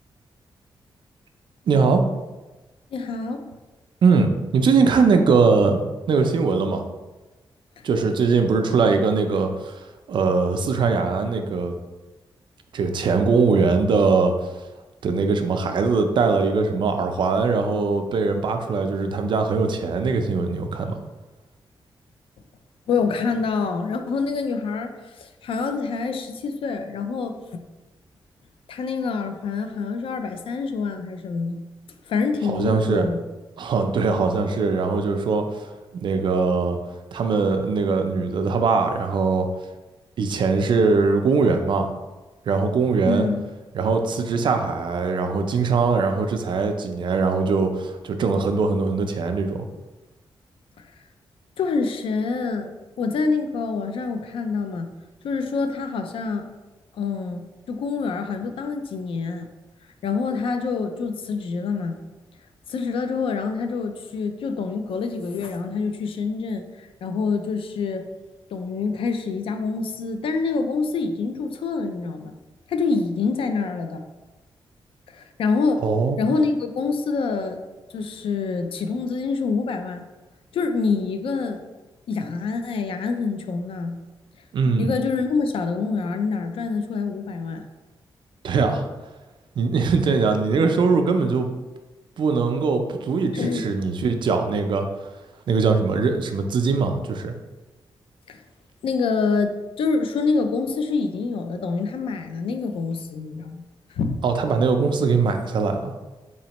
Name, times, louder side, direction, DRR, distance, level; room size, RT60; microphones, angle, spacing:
voice 1, 1.7-2.0 4.0-5.8 6.1-6.8 7.8-9.8 10.1-11.7 12.7-14.3 15.0-21.0 32.5-33.0 33.6-35.4 36.0-36.8 37.1-39.5 40.2-41.9 42.5-43.3 43.7-49.7 75.8-76.2 84.5-84.9 88.4-88.8 89.6-91.5 92.2-94.9 95.5-97.3 104.2-105.9, right 4 dB, 60° right, 6 dB, 0.4 m, -21 dB
voice 2, 2.9-3.4 7.8-7.9 22.9-27.6 28.7-31.6 32.0-33.2 34.0-34.3 43.1-43.4 51.6-52.7 53.0-54.9 55.2-56.5 57.0-59.5 60.0-62.0 62.7-68.0 68.5-72.4 72.7-74.0 75.1-75.9 76.2-77.6 77.9-80.1 80.5-81.6 82.1-84.0 84.8-87.7 93.3-93.7 98.3-98.4 98.8-103.6 103.9-104.2, left 4 dB, 80° left, 7 dB, 0.4 m, -26 dB
4.1 x 3.1 x 2.9 m, 1.1 s
wide cardioid pair, 165°, 9 cm